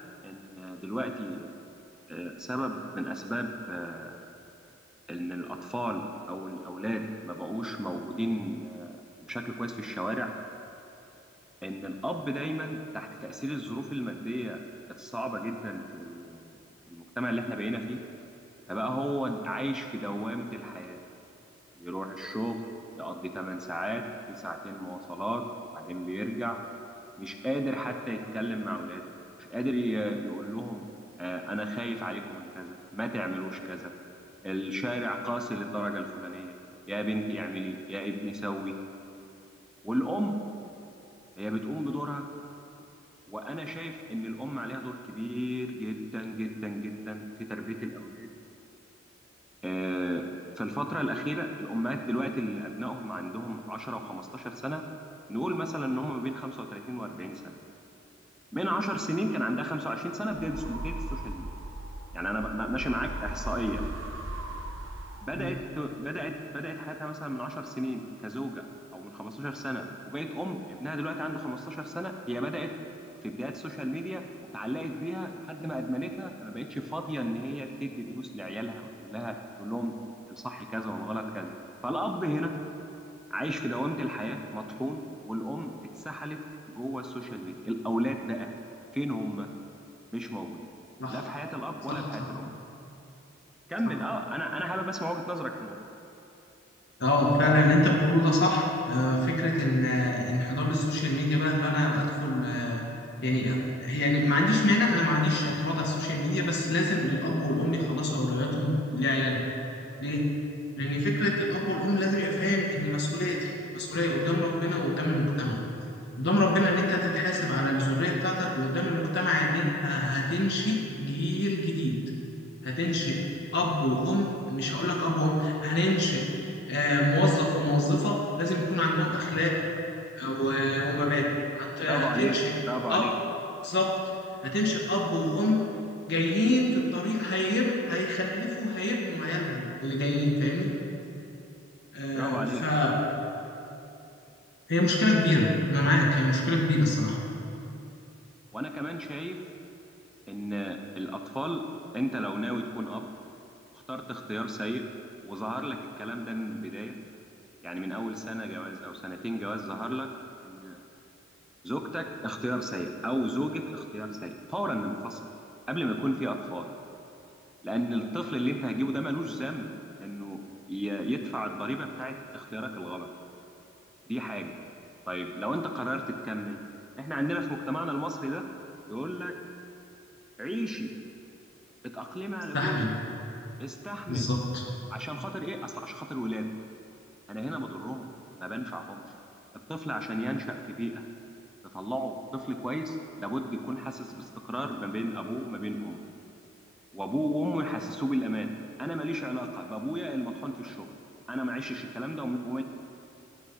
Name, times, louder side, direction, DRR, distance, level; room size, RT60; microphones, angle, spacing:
voice 1, 0.2-1.5 2.1-4.2 5.1-8.9 9.2-10.3 11.6-14.6 14.9-16.6 16.9-18.0 18.7-21.0 21.8-25.4 25.7-26.6 27.2-29.1 29.4-30.9 31.2-33.9 34.4-36.6 36.9-38.8 39.8-40.4 41.4-42.2 43.3-48.3 49.6-50.2 50.6-54.8 55.3-57.6 58.5-61.5 62.1-63.9 65.2-68.6 68.9-72.7 73.2-74.2 74.5-79.9 80.3-81.5 81.8-82.5 83.3-85.7 86.0-86.4 86.7-88.5 88.9-89.5 90.1-90.7 91.1-92.5 93.7-95.9 131.8-132.4 132.7-133.1 142.1-142.6 148.5-149.4 150.3-151.6 151.9-153.1 153.9-154.8 155.2-156.9 157.6-160.1 160.4-160.8 161.6-165.2 165.7-166.7 167.6-169.7 170.0-170.4 170.7-173.1 174.1-174.5 175.1-176.6 177.0-178.4 178.9-179.4 180.4-180.9 181.9-182.9 183.6-184.3 184.9-186.5 187.3-188.1 188.4-189.0 189.7-191.0 191.7-196.0 196.9-198.5 198.8-200.9 201.3-202.6, equal, 5° right, 3 dB, 0.7 m, -34 dB
sound 1, 60.3-65.6, right 1 dB, 90° right, 1.3 m, -38 dB
voice 2, 91.9-92.3 97.0-102.8 103.2-109.4 110.0-110.2 110.7-115.6 116.2-121.9 122.6-123.2 123.5-129.5 130.2-131.3 131.6-132.5 132.9-133.1 133.6-133.9 134.4-135.6 136.1-140.7 141.9-143.0 144.7-147.2 182.5-182.9 184.1-184.6, left 1 dB, 60° left, -1 dB, 2.0 m, -26 dB
14.5 x 11.0 x 4.3 m, 2.8 s
head